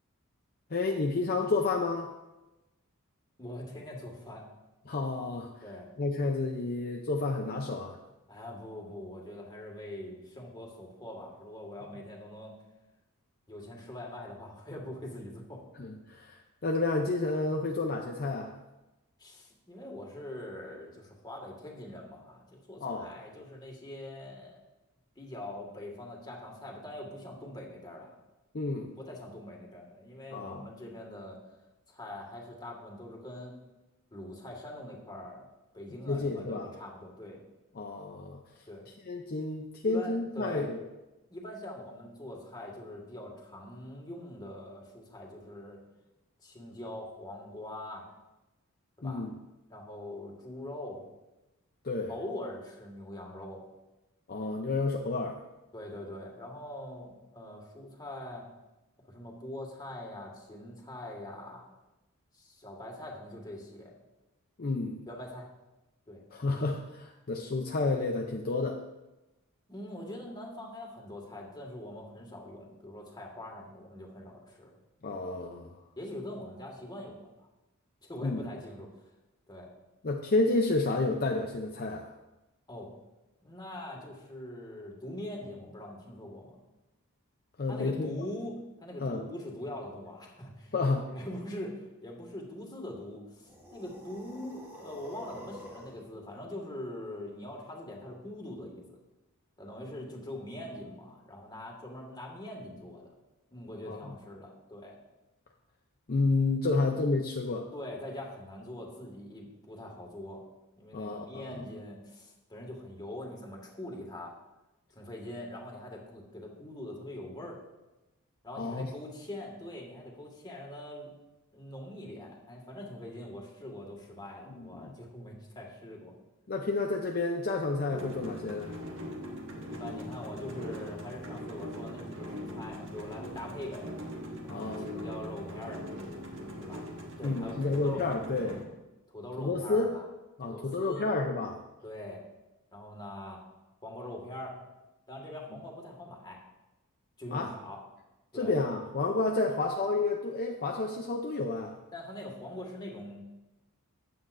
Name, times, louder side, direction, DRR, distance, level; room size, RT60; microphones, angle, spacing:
voice 1, 0.7-2.1 4.9-5.5 6.0-8.0 15.8-18.5 22.8-23.1 28.5-28.9 30.3-30.7 36.1-36.7 37.8-38.4 39.0-40.8 49.0-49.3 51.8-52.1 54.3-55.4 64.6-65.0 66.3-68.8 75.0-75.7 78.2-78.5 80.0-82.1 87.6-88.3 89.0-89.3 90.7-91.1 103.8-104.1 106.1-107.7 110.9-111.7 118.6-118.9 124.5-125.0 126.5-128.8 134.5-135.1 137.2-138.5 139.4-139.9 140.4-141.6 147.3-147.5 148.3-151.8, left 3 dB, 45° left, 1 dB, 0.7 m, -30 dB
voice 2, 3.4-4.5 5.6-5.9 8.3-12.6 13.5-15.6 19.2-24.6 25.2-28.2 28.8-31.4 31.9-33.5 34.1-35.4 35.7-37.4 38.7-38.8 39.8-40.7 41.3-45.8 46.4-48.1 49.0-49.3 49.7-51.1 52.1-53.6 55.7-58.4 59.1-61.6 62.3-64.0 65.1-65.5 66.1-66.2 66.5-66.6 69.7-74.7 76.0-77.5 78.1-78.9 79.5-79.7 82.7-82.9 83.4-86.6 87.7-88.5 88.8-90.7 91.0-99.0 99.6-103.1 103.5-105.0 107.7-110.4 110.8-114.3 114.9-117.6 118.4-121.1 121.5-126.2 129.7-133.9 134.4-136.1 136.6-136.9 137.2-138.1 138.3-138.6 139.1-140.1 140.5-141.1 141.8-142.2 142.7-143.4 143.8-144.6 145.1-146.4 147.2-147.8 148.3-148.6 151.9-153.3, left 1 dB, 20° left, -1 dB, 2.0 m, -43 dB
sound 1, 93.4-96.0, equal, 10° right, 1.9 m, -48 dB
sound 2, 127.9-138.6, equal, 60° right, 1.7 m, -41 dB
14.5 x 9.5 x 2.6 m, 1.0 s
head